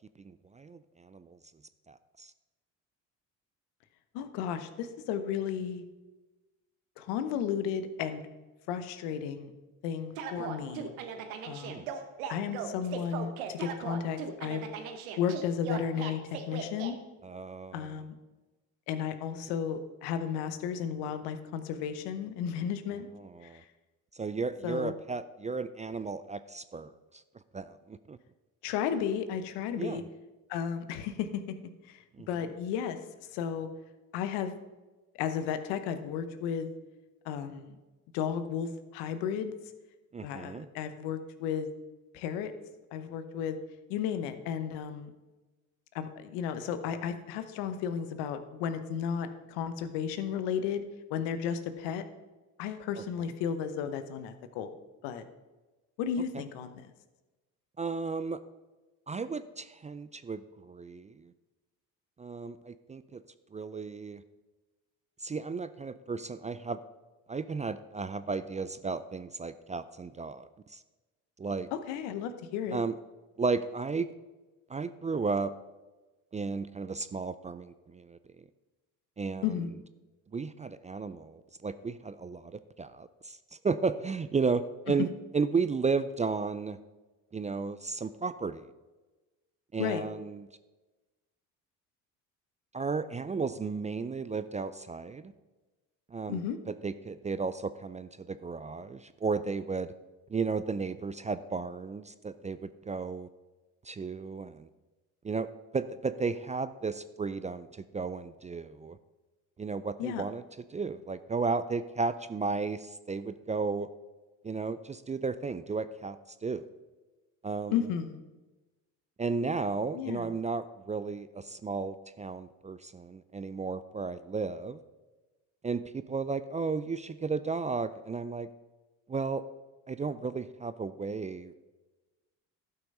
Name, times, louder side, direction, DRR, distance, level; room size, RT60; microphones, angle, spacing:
voice 1, 0.2-1.4 1.9-2.3 11.6-11.9 17.2-18.0 23.2-23.6 24.1-27.2 27.5-28.2 29.8-30.1 32.2-32.3 40.1-40.7 53.0-53.1 56.3-56.4 57.8-58.4 59.1-61.3 62.2-63.2 63.5-64.2 65.2-66.8 67.3-70.8 71.4-71.7 72.7-72.9 73.4-74.1 74.7-75.5 76.3-78.4 79.2-79.5 80.3-83.4 83.6-85.1 85.3-86.8 87.3-88.7 89.7-90.5 92.7-95.3 96.1-99.9 100.3-103.3 103.8-104.7 105.2-105.5 105.7-109.0 109.6-110.4 110.7-113.9 114.4-116.2 116.4-116.7 117.4-117.9 119.2-124.8 125.6-128.5 129.1-129.4 129.9-131.5, right 4 dB, 20° right, 13 dB, 0.4 m, -34 dB
voice 2, 4.1-5.8 7.0-8.2 8.7-9.5 9.8-10.9 11.4-11.9 12.3-14.6 15.2-17.0 17.7-18.1 18.9-23.1 23.4-23.6 24.6-24.9 28.6-30.0 30.5-31.4 31.9-32.0 32.3-33.0 33.3-33.7 34.1-34.5 35.1-36.7 37.2-37.8 38.1-39.5 40.2-41.7 42.1-42.5 42.9-43.6 43.9-45.1 45.9-50.8 51.1-52.0 52.6-54.7 55.0-55.2 56.0-56.9 71.7-72.8 79.4-79.7 89.8-90.1 96.3-96.6 110.0-110.2 117.7-118.2 119.9-120.3, left 8 dB, 75° left, 10 dB, 0.9 m, -33 dB
sound 1, 10.2-16.9, right 7 dB, 90° right, 1.0 m, -38 dB
12.0 x 5.7 x 5.4 m, 1.2 s
hypercardioid pair, 65°, 41 cm